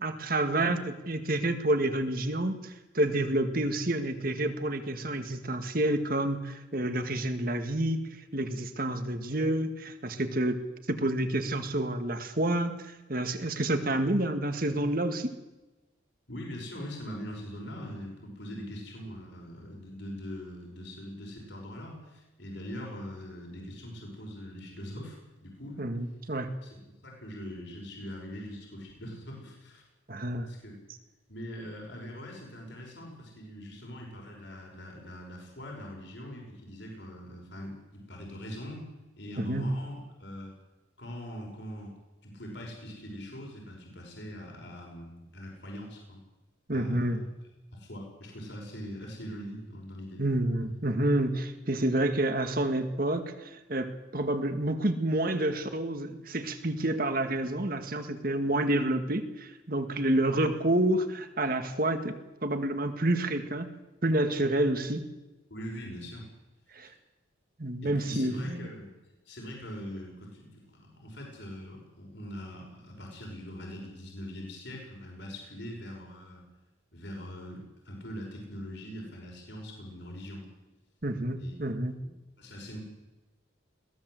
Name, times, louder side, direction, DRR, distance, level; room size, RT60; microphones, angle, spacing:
voice 1, 0.0-8.0 8.3-10.6 10.9-15.3 25.8-26.5 30.1-30.5 39.4-39.7 46.7-47.2 50.2-62.2 62.4-63.7 64.0-65.0 66.7-66.9 67.6-68.7 81.0-82.0, right 1 dB, 45° right, 7 dB, 2.0 m, -29 dB
voice 2, 16.3-25.8 26.6-29.8 30.4-30.8 31.3-40.5 41.0-42.0 42.2-46.2 46.7-47.2 47.7-50.2 65.5-66.3 66.8-66.9 67.8-68.9 69.3-76.4 76.9-80.5 81.4-81.6 81.9-82.1 82.4-82.8, equal, 65° left, 0 dB, 5.8 m, -42 dB
22.0 x 16.5 x 7.9 m, 1.1 s
head